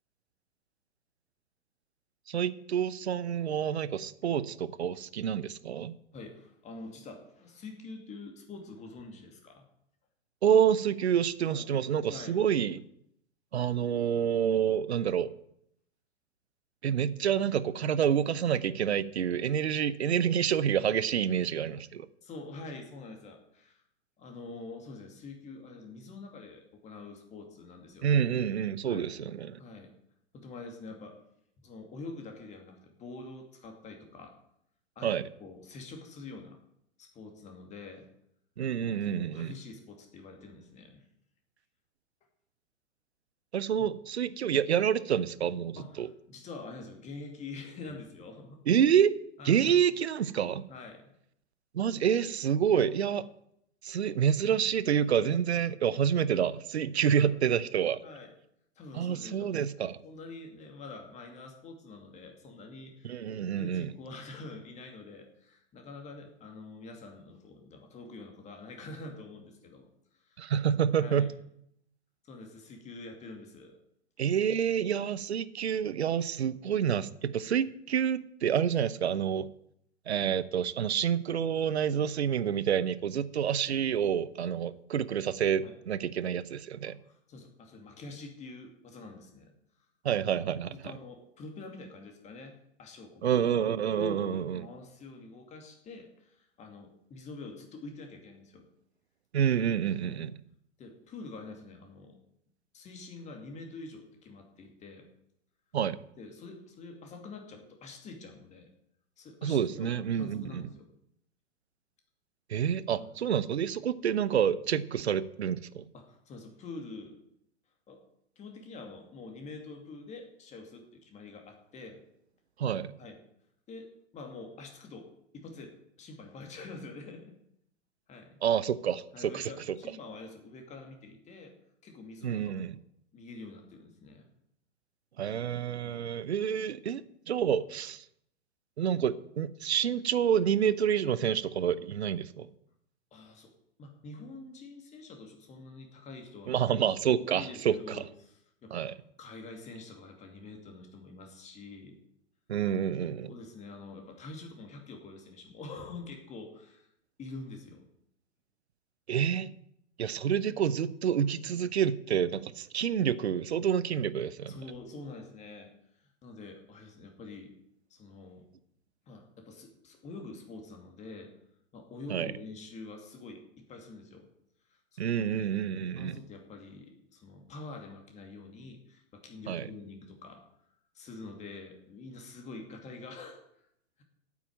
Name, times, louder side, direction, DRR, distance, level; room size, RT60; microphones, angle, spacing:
voice 1, 2.3-6.0 10.4-12.8 13.5-15.3 16.8-22.1 28.0-29.6 35.0-35.3 38.6-39.5 43.5-46.1 48.7-49.1 49.4-50.6 51.7-53.3 53.8-58.0 58.9-60.0 63.0-63.9 70.4-71.3 74.2-79.5 80.1-87.0 90.0-90.7 93.2-94.6 99.3-100.3 105.7-106.0 109.4-110.7 112.5-115.8 122.6-122.9 128.4-129.8 132.2-132.8 135.2-138.0 138.8-142.5 146.5-148.0 148.7-148.9 152.5-153.3 159.1-159.5 160.0-164.5 172.1-172.3 175.0-176.2 179.5-179.7, right 8 dB, 60° right, 17 dB, 0.8 m, -28 dB
voice 2, 6.1-9.6 11.5-11.6 12.1-12.4 22.2-23.8 24.2-28.1 28.9-29.1 29.6-29.9 30.3-31.2 31.6-34.3 35.0-36.6 37.0-38.1 38.8-41.0 43.8-43.9 45.8-48.6 49.4-49.7 50.7-51.0 57.1-57.3 58.0-58.3 58.8-59.5 60.0-63.2 63.6-70.4 71.0-71.3 72.2-73.8 85.6-85.7 86.9-89.5 90.3-90.4 90.7-93.4 93.9-98.7 100.0-100.2 100.8-102.2 102.7-105.1 106.2-108.7 109.2-110.9 112.9-113.1 115.9-117.2 117.9-118.0 118.4-122.0 123.0-123.2 123.7-123.9 124.1-125.1 125.3-127.4 128.1-128.4 129.1-131.5 131.8-132.7 133.1-134.3 135.9-136.0 143.1-143.5 143.8-146.6 147.1-148.9 149.2-152.0 153.3-156.9 157.2-157.8 164.5-165.7 166.0-167.5 167.9-168.5 169.1-171.3 171.7-174.3 174.7-175.5 176.0-180.4 180.9-183.7 184.0-184.1, left 3 dB, 20° left, 3 dB, 2.4 m, -46 dB
8.8 x 8.6 x 9.0 m, 0.75 s
figure-of-eight pair, 110°, 36 cm